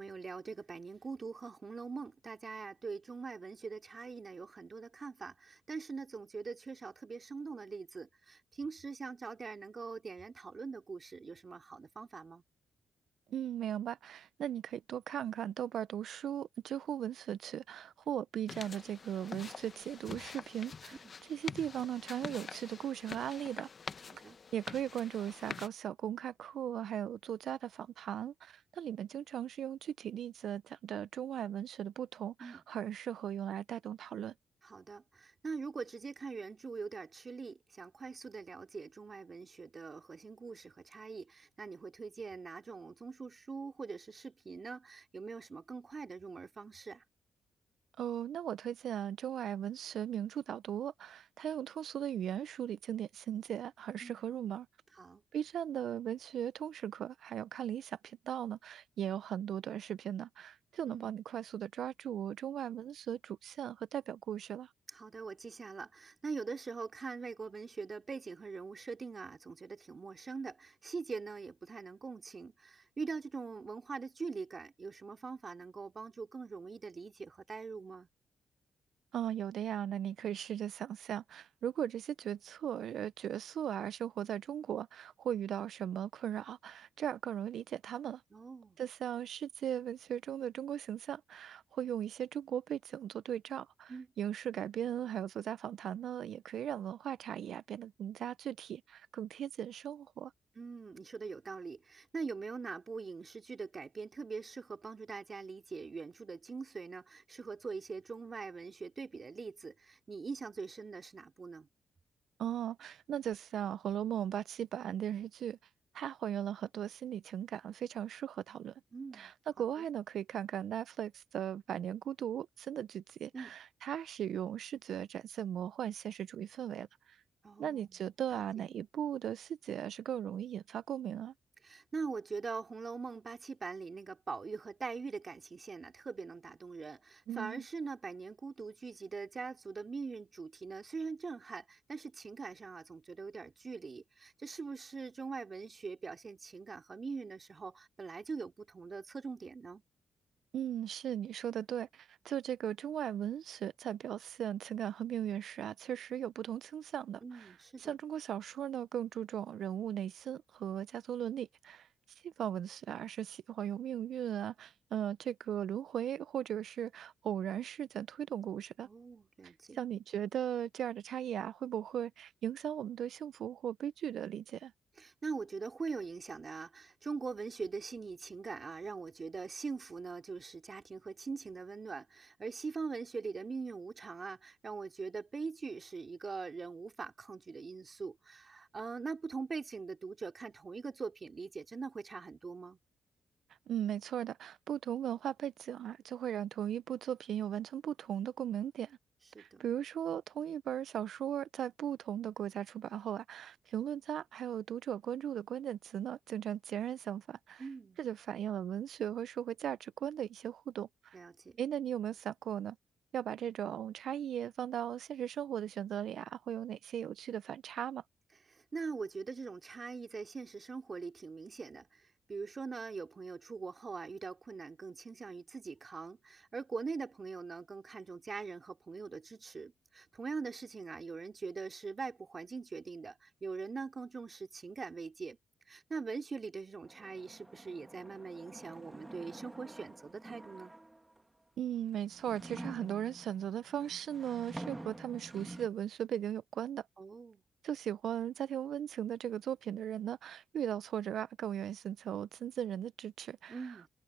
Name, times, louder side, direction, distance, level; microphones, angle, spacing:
voice 1, 0.0-12.4 21.0-21.1 24.1-24.4 32.4-32.6 34.6-47.0 54.0-54.3 55.0-55.2 60.9-61.1 64.9-78.1 88.3-88.8 93.9-94.1 100.5-111.7 118.9-119.8 123.3-123.5 127.4-128.0 128.3-128.4 131.6-149.8 157.2-158.0 168.8-169.8 175.0-192.8 199.3-199.7 207.6-208.0 211.1-211.6 218.5-235.4 235.7-240.7 247.0-247.4 253.5-253.9, right 4 dB, 45° right, 3.4 m, -43 dB
voice 2, 13.3-21.0 21.2-23.7 24.5-34.3 48.0-54.7 55.3-64.7 79.1-88.2 88.8-93.9 94.2-100.3 112.4-115.6 115.9-118.7 119.1-119.3 119.6-126.9 127.6-131.3 137.3-137.6 150.5-157.5 157.8-161.9 162.2-168.9 169.7-174.7 193.7-199.0 199.4-207.6 208.0-211.2 211.6-212.8 213.1-218.0 241.6-246.8 247.6-253.6, right 10 dB, 75° right, 0.6 m, -38 dB
sound 1, 18.5-25.7, left 5 dB, 50° left, 1.0 m, -46 dB
sound 2, 236.9-241.2 241.8-245.7, right 1 dB, 15° right, 2.1 m, -49 dB
supercardioid pair, 55°, 0 cm